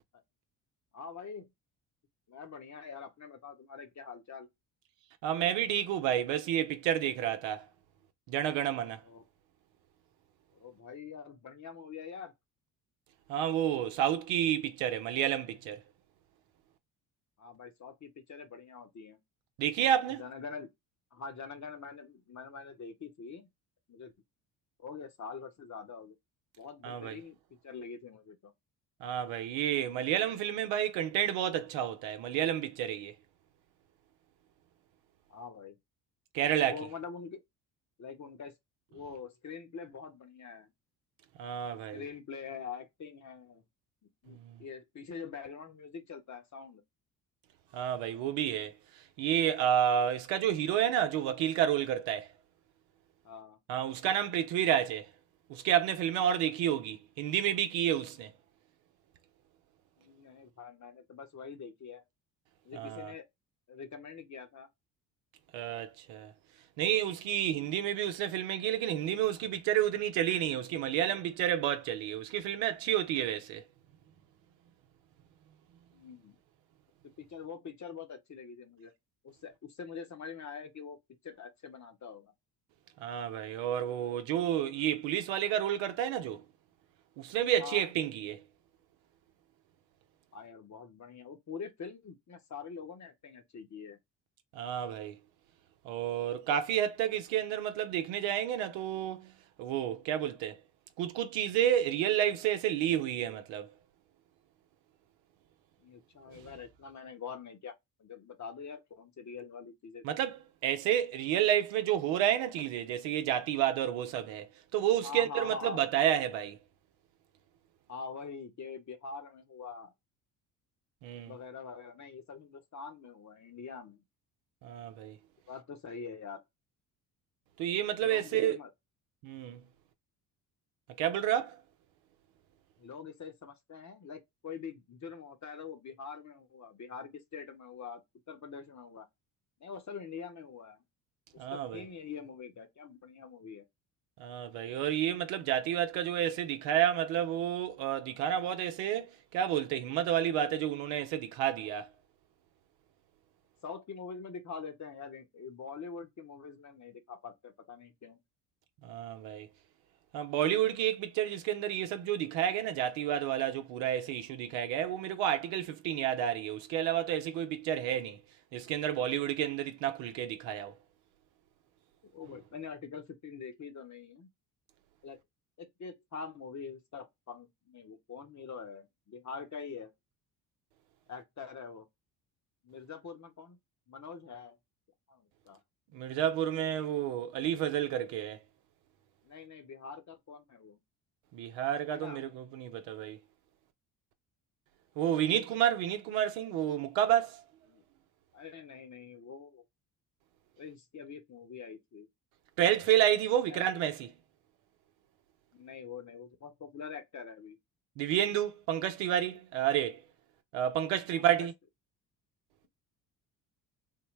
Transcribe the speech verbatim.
हाँ भाई, मैं बढ़िया यार। अपने बताओ, तुम्हारे क्या हालचाल? हाँ, मैं भी ठीक हूँ भाई, बस ये पिक्चर देख रहा था, जन गण मन। ओ, ओ भाई यार, बढ़िया मूवी है यार। हाँ, वो साउथ की पिक्चर है, मलयालम पिक्चर। हाँ भाई, साउथ की पिक्चरें बढ़िया होती हैं। देखी है आपने? जनगण, हाँ जनगण मैंने मैंने मैंने देखी थी। मुझे हो गया, साल भर से ज्यादा हो गया। बहुत हाँ भाई। बेहतरीन पिक्चर लगी थी मुझे तो। हाँ भाई, ये मलयालम फिल्म में भाई कंटेंट बहुत अच्छा होता है, मलयालम पिक्चर है ये, हाँ भाई। केरला वो की। मतलब उनके, लाइक उनका इस- वो स्क्रीन प्ले बहुत बढ़िया है। हाँ भाई। स्क्रीन प्ले है, एक्टिंग है, हम्म, ये पीछे जो बैकग्राउंड म्यूजिक चलता है, साउंड। हाँ भाई, वो भी है। ये आ, इसका जो हीरो है ना, जो वकील का रोल करता है, हाँ हाँ, उसका नाम पृथ्वीराज है। उसके आपने फिल्में और देखी होगी, हिंदी में भी की है उसने। नहीं भाई, मैंने तो बस वही देखी है। मुझे किसी हाँ। ने रिकमेंड किया था। अच्छा। नहीं, उसकी हिंदी में भी उसने फिल्में की, लेकिन हिंदी में उसकी पिक्चरें उतनी चली नहीं है, उसकी मलयालम पिक्चरें बहुत चली है, उसकी फिल्में अच्छी होती है वैसे। हम्म, तो पिक्चर, वो पिक्चर बहुत अच्छी लगी थी मुझे। उससे उससे मुझे समझ में आया कि वो पिक्चर अच्छे बनाता होगा। हाँ भाई, और वो जो ये पुलिस वाले का रोल करता है ना, जो उसने भी अच्छी हाँ एक्टिंग की है। हाँ यार, बहुत बढ़िया। वो पूरे फिल्म में सारे लोगों ने एक्टिंग अच्छी की है। हाँ भाई। और काफ़ी हद तक इसके अंदर मतलब देखने जाएंगे ना, तो वो क्या बोलते हैं, कुछ कुछ चीज़ें रियल लाइफ से ऐसे ली हुई है मतलब। अच्छा यार, इतना मैंने गौर नहीं किया। मुझे बता दो यार, कौन सी रियल वाली चीजें थी। मतलब ऐसे रियल लाइफ में जो हो रहा है ना चीज़ें, जैसे ये जातिवाद और वो सब है, तो वो उसके हाँ हाँ अंदर हाँ मतलब हाँ बताया है भाई। हाँ, वही कि बिहार में हुआ हम्म। वगैरह वगैरह। नहीं, ये सब हिंदुस्तान में हुआ है, इंडिया में। हाँ भाई। बात तो सही है यार। तो ये मतलब लोग ऐसे। इसे मत, हम्म। क्या बोल रहे हो आप? लोग इसे समझते हैं लाइक कोई भी जुर्म होता है तो वो बिहार में हुआ, बिहार की स्टेट में हुआ, उत्तर प्रदेश में हुआ। नहीं, वो सब इंडिया में हुआ है। उसका हाँ भाई। थीम यही है मूवी का। क्या बढ़िया मूवी है। हाँ भाई, और ये मतलब जातिवाद का जो ऐसे दिखाया, मतलब वो अ, दिखाना बहुत ऐसे, क्या बोलते हैं, हिम्मत वाली बात है जो उन्होंने ऐसे दिखा दिया। साउथ की मूवीज में दिखा देते हैं यार, बॉलीवुड की मूवीज में नहीं दिखा पाते, पता नहीं क्यों। हाँ भाई। हाँ, बॉलीवुड की एक पिक्चर जिसके अंदर ये सब जो दिखाया गया ना, जातिवाद वाला जो पूरा ऐसे इशू दिखाया गया है, वो मेरे को आर्टिकल फिफ्टीन याद आ रही है। उसके अलावा तो ऐसी कोई पिक्चर है नहीं जिसके अंदर बॉलीवुड के अंदर इतना खुल के दिखाया हो। ओ भाई, मैंने आर्टिकल फिफ्टीन देखी तो नहीं है। लाइक एक ये था मूवी इसका पंख, नहीं वो कौन हीरो है, बिहार का ही है, एक्टर है वो। मिर्जापुर में कौन, मनोज है क्या नाम उसका? मिर्ज़ापुर में वो अली फजल करके है। नहीं नहीं, बिहार का कौन है वो? बिहार का है तो ना। मेरे को नहीं पता भाई। वो विनीत कुमार, विनीत कुमार सिंह, वो मुक्काबाज। अरे नहीं नहीं, वो अरे इसकी अभी एक मूवी आई थी। ट्वेल्थ फेल आई थी वो, मैं, विक्रांत मैसी। नहीं वो नहीं, वो बहुत पॉपुलर एक्टर है अभी। दिव्येंदु, पंकज तिवारी, अरे अ, पंकज त्रिपाठी। पंकज,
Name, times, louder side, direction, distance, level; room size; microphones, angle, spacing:
voice 1, 0.9-1.5 2.3-4.5 9.0-9.2 10.5-12.3 17.4-19.2 20.1-20.7 21.1-23.5 23.9-24.1 24.8-26.1 26.6-28.5 35.3-35.8 36.7-37.4 38.0-38.5 38.9-40.7 41.9-43.6 44.0-46.8 53.2-53.6 60.0-62.0 62.6-63.2 63.7-64.7 75.9-76.4 77.2-78.9 79.2-81.0 81.2-82.3 87.6-87.8 90.3-94.0 105.8-110.2 115.0-115.8 117.9-119.9 121.2-124.0 125.5-126.4 128.0-128.7 132.8-138.0 138.3-139.1 139.6-140.8 141.3-143.6 153.6-158.2 172.1-174.3 175.0-175.2 175.6-179.9 181.1-181.9 182.6-183.6 183.9-184.6 185.1-185.6 189.2-190.8 191.9-192.2 197.7-197.8 198.3-199.6 200.6-202.1 203.5-203.6 205.5-207.6 211.2-211.5, left 5 dB, 40° left, 1.0 m, -44 dB
voice 2, 5.2-7.6 8.3-9.0 13.3-15.8 19.6-20.2 26.8-27.2 29.0-33.1 36.3-36.8 41.4-42.0 44.3-44.6 47.7-48.7 49.2-52.3 53.7-55.1 55.5-58.3 62.7-63.1 65.5-66.3 66.8-73.6 83.0-86.4 87.2-88.4 94.5-95.2 95.8-99.3 99.6-100.6 101.0-103.7 106.3-106.5 110.0-116.6 121.0-121.3 124.6-125.2 127.6-128.6 129.2-129.6 131.0-131.6 141.4-141.8 144.2-149.1 149.3-151.9 158.8-159.5 160.1-168.2 168.5-170.7 185.9-188.4 191.3-193.2 195.0-197.4 202.6-204.1 208.0-210.0 210.5-211.5, right 11 dB, 75° right, 0.7 m, -30 dB
3.7 x 2.2 x 3.1 m
hypercardioid pair, 60°, 45 cm